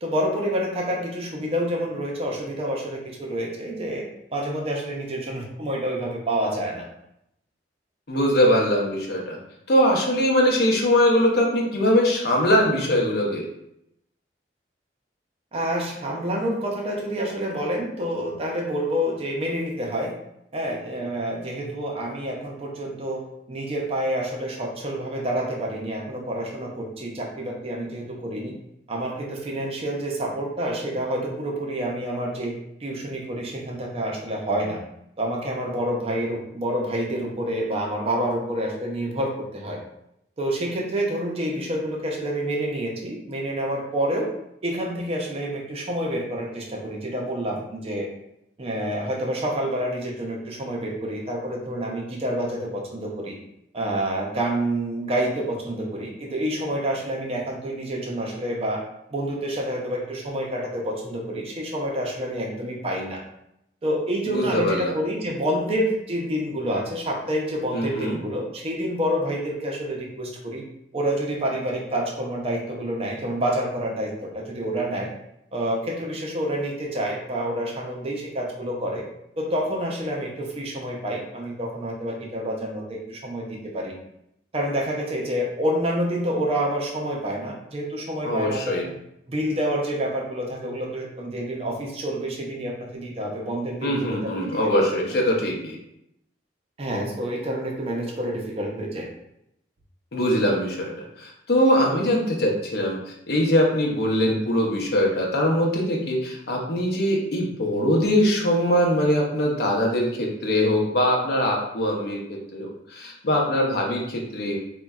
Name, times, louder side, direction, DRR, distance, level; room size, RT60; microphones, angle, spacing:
voice 1, 0.0-4.0 4.3-6.8 15.5-20.1 20.5-23.2 23.5-28.5 28.9-34.8 35.2-39.8 40.4-44.3 44.6-48.1 48.6-53.4 53.7-58.8 59.1-63.2 63.8-70.6 70.9-75.1 75.5-79.0 79.4-83.9 84.5-89.0 89.3-95.1 96.8-99.1 104.2-104.3, right 1 dB, 35° right, -1 dB, 0.5 m, -28 dB
voice 2, 8.1-9.4 9.7-13.5 64.3-64.9 67.7-68.2 88.2-88.8 93.8-95.8 100.1-103.0 103.3-112.2 112.5-114.6, equal, 60° left, -1 dB, 0.6 m, -22 dB
3.7 x 2.2 x 2.2 m, 0.79 s
head